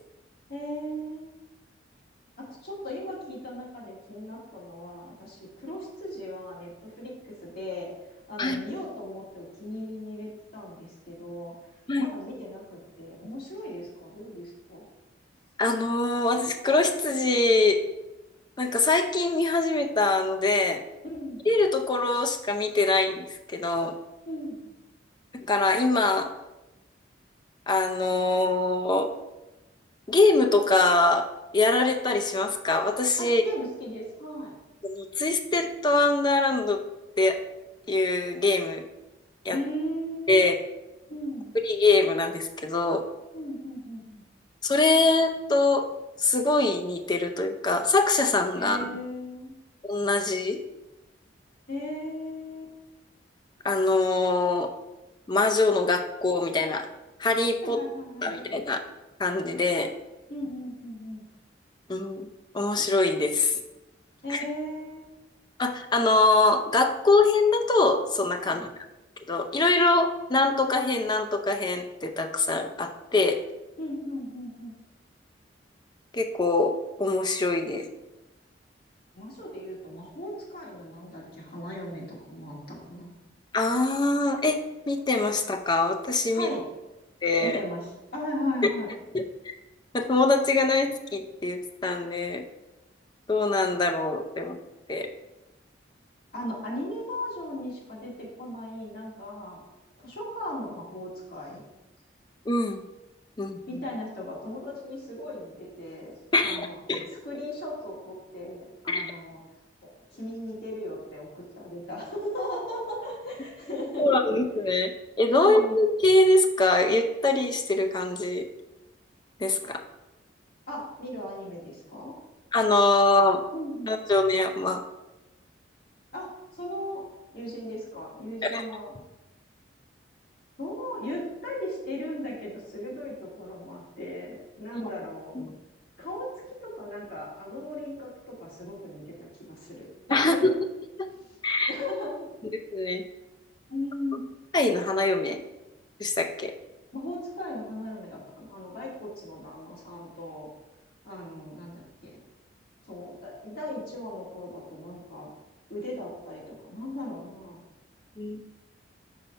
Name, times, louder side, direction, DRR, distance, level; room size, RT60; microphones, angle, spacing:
voice 1, 0.5-1.3 2.6-7.9 8.3-11.5 12.0-14.8 21.0-21.4 24.3-24.7 33.2-34.5 39.5-40.4 41.1-41.5 43.3-44.2 48.5-49.5 51.7-52.7 57.6-58.4 60.3-61.2 64.2-65.0 68.4-68.7 73.8-74.7 79.2-83.2 86.3-86.6 87.4-89.0 96.3-99.6 100.0-101.6 103.7-106.1 106.4-106.8 107.2-109.4 109.8-114.1 115.3-115.8 120.7-122.1 123.5-124.0 126.1-127.0 127.3-129.0 130.6-135.4 136.0-140.5 141.2-141.4 141.7-142.3 143.7-144.2 146.9-150.5 151.0-152.2 152.8-155.3 155.7-157.6, left 1 dB, 55° left, -4 dB, 2.2 m, -37 dB
voice 2, 15.6-17.8 18.6-20.8 21.5-24.0 25.3-26.3 27.7-29.1 30.1-31.3 31.5-33.4 34.8-36.8 37.2-37.4 37.9-38.8 39.4-39.6 40.3-40.5 41.6-43.0 44.6-45.9 46.2-48.9 49.8-50.6 53.6-54.7 55.3-56.9 57.2-57.8 58.2-58.8 59.2-59.9 61.9-62.3 62.5-63.5 64.3-64.4 65.6-68.7 69.3-73.4 76.1-77.9 83.5-84.6 84.9-86.5 87.2-87.6 89.1-89.5 89.9-92.4 93.3-94.6 94.9-95.1 102.5-102.8 103.4-103.6 106.3-106.6 106.9-107.0 108.9-109.1 114.0-114.9 115.2-118.5 119.4-119.8 122.5-123.4 123.9-124.8 128.4-128.6 134.7-134.8 135.3-135.6 140.1-140.5 141.0-141.1 141.4-141.7 142.7-143.0 144.5-145.4 146.0-146.5 158.2-158.4, left 2 dB, 25° left, 6 dB, 0.5 m, -23 dB
5.5 x 4.0 x 5.5 m, 1.0 s
head